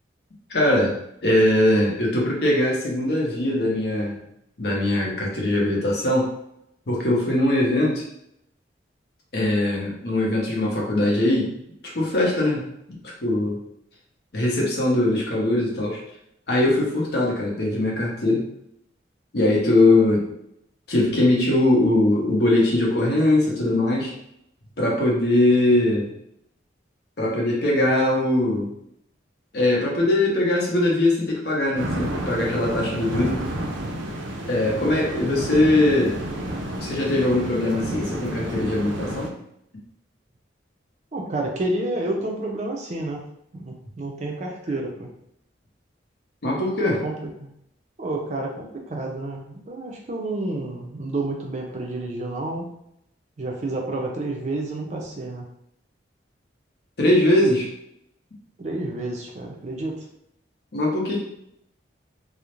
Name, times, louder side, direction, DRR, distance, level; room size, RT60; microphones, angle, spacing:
voice 1, 0.5-1.0 1.2-4.2 4.6-6.3 6.9-8.1 9.3-11.5 11.9-12.6 12.9-13.6 14.3-16.0 16.5-18.4 19.3-20.3 20.9-24.1 24.8-26.1 27.2-28.7 29.5-33.4 34.5-36.2 36.8-39.3 46.4-47.0 57.0-57.7 60.7-61.2, left 1 dB, 60° left, -2 dB, 0.7 m, -21 dB
sound 1, 31.7-39.3, right 1 dB, 90° right, 0.5 m, -30 dB
voice 2, 41.1-43.2 43.5-45.1 47.0-47.5 48.0-52.7 53.4-55.5 58.6-60.0, right 2 dB, 35° right, 0 dB, 0.4 m, -30 dB
2.4 x 2.0 x 2.9 m, 0.76 s
head